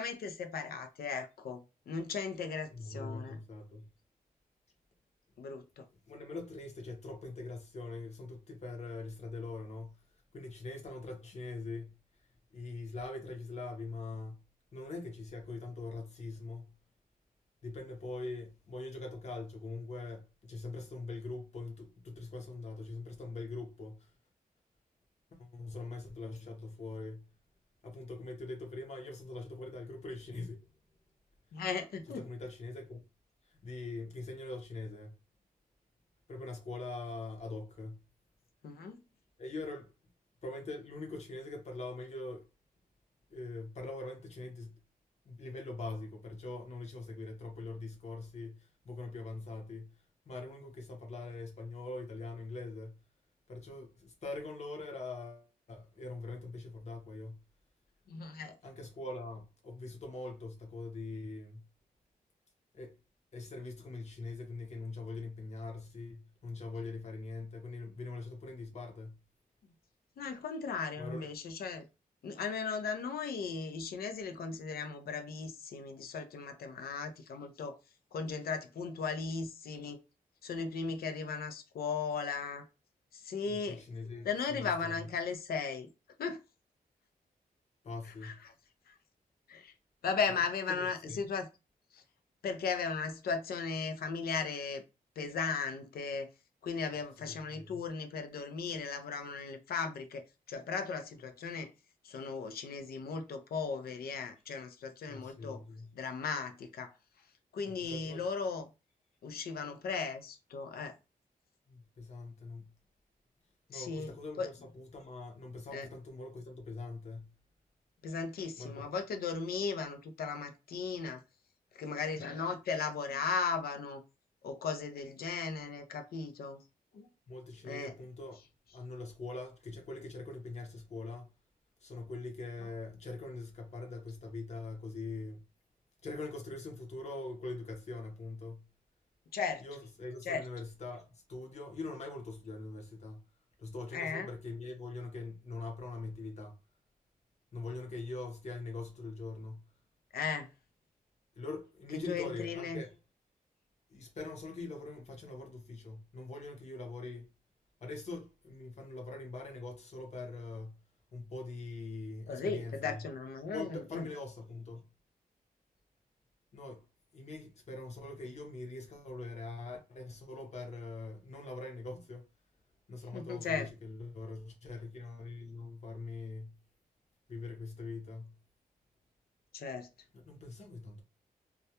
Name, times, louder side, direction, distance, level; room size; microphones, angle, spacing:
voice 1, 0.0-3.4 5.4-5.8 31.5-32.2 38.6-39.0 58.1-58.5 70.2-71.9 72.2-77.8 78.1-80.0 80.4-82.7 83.1-83.8 84.3-85.9 86.2-86.4 88.2-88.5 88.9-89.0 89.5-89.7 90.0-91.5 91.9-92.0 92.4-94.8 95.2-96.3 96.6-101.7 102.0-105.6 106.0-106.9 107.5-108.6 109.2-110.9 113.7-114.1 114.4-114.5 115.7-115.9 118.0-121.2 121.8-124.0 124.4-126.6 126.9-127.1 127.6-127.9 139.3-139.6 140.3-140.4 143.9-144.3 150.1-150.5 152.1-152.8 162.3-164.0 173.1-173.7 179.5-179.9, left 5 dB, 90° left, 0.4 m, -37 dB
voice 2, 2.7-3.9 6.1-10.0 10.3-12.0 12.5-14.5 14.7-16.7 17.6-24.1 25.3-27.3 27.8-30.7 32.1-33.0 33.5-35.2 36.3-38.0 39.4-39.9 40.4-42.5 43.3-44.8 45.2-53.0 53.5-57.4 58.6-61.7 62.7-63.0 63.3-69.2 71.0-71.3 83.5-85.1 87.8-88.4 90.3-90.4 90.7-91.2 97.2-97.8 105.0-106.0 107.7-108.2 111.7-112.8 113.7-117.3 118.6-118.9 127.3-128.4 128.7-131.3 131.8-135.4 136.0-138.7 139.6-143.3 143.6-146.6 147.5-149.7 151.4-153.0 153.9-157.3 157.8-160.8 161.1-163.1 163.5-164.9 166.5-166.8 167.1-172.3 172.9-176.6 177.3-178.4 180.1-181.0, left 3 dB, 50° left, 0.7 m, -43 dB
2.3 x 2.1 x 2.7 m
wide cardioid pair, 165°, 15 cm